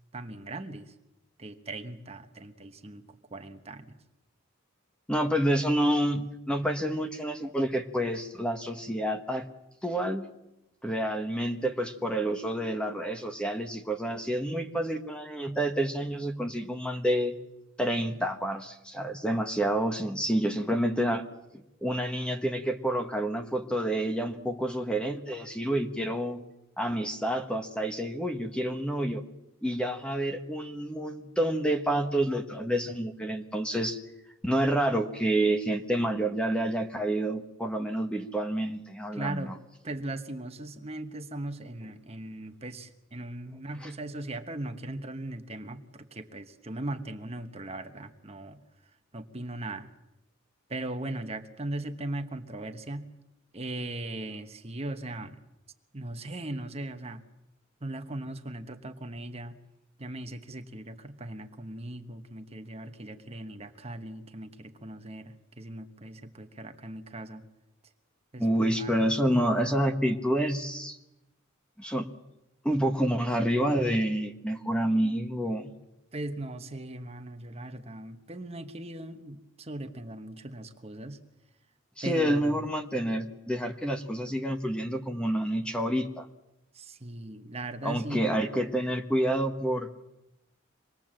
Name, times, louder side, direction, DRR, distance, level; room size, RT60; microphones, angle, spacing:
voice 1, 0.1-0.9 1.4-4.0 39.1-39.6 39.8-48.6 49.1-49.9 50.7-53.1 53.5-55.4 55.9-57.2 57.8-59.5 60.0-67.4 68.3-68.9 76.1-81.2 82.0-82.7 86.7-88.2, right 1 dB, 30° right, 6 dB, 1.3 m, -39 dB
voice 2, 5.1-9.5 9.8-10.3 10.8-17.3 17.8-21.3 21.5-26.4 26.8-29.2 29.6-34.0 34.4-39.5 43.8-43.9 68.4-71.0 71.8-72.1 72.6-75.7 82.0-86.3 87.8-89.9, right 1 dB, 5° left, 5 dB, 1.2 m, -28 dB
26.0 x 20.0 x 7.6 m, 0.92 s
head